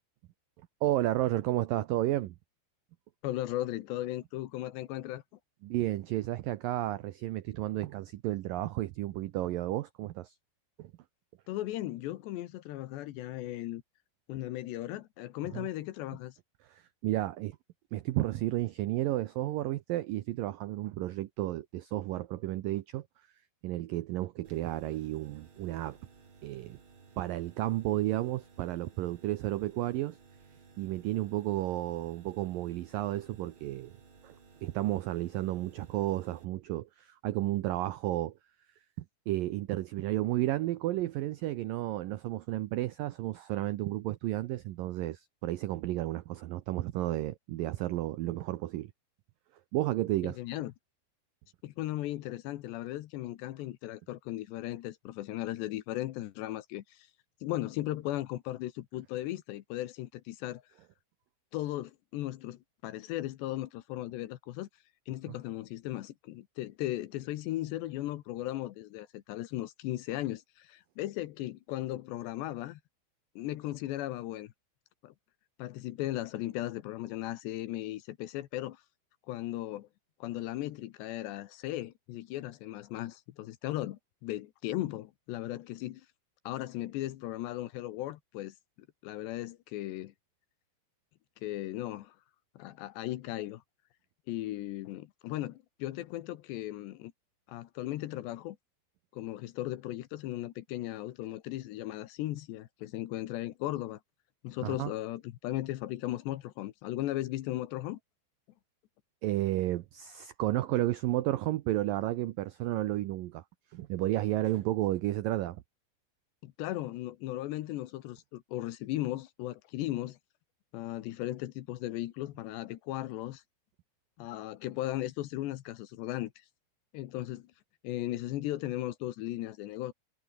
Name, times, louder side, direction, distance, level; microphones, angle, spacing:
voice 1, 0.8-2.4 5.6-10.3 10.8-10.9 15.5-15.7 16.7-17.6 17.9-23.1 23.6-26.0 26.4-26.8 27.2-30.2 30.8-33.9 34.2-34.4 34.6-38.4 39.0-48.9 49.7-50.4 65.3-65.4 104.6-104.9 109.2-113.4 113.7-115.6, right 15 dB, 85° right, 2.0 m, -32 dB
voice 2, 3.2-5.2 11.5-13.8 14.3-16.3 50.2-50.7 51.6-57.1 57.4-60.6 61.5-64.7 65.1-72.8 73.4-74.5 75.0-75.1 75.6-78.8 79.3-79.9 80.2-86.0 86.4-88.5 89.0-90.1 91.4-92.2 92.6-93.6 94.3-97.1 97.5-98.6 99.1-104.0 104.4-108.0 116.4-120.2 120.7-123.4 124.2-126.3 126.9-127.5 127.8-129.9, left 15 dB, 75° left, 3.2 m, -37 dB
sound 1, 24.4-36.5, right 5 dB, 30° right, 3.4 m, -58 dB
omnidirectional pair, 5.1 m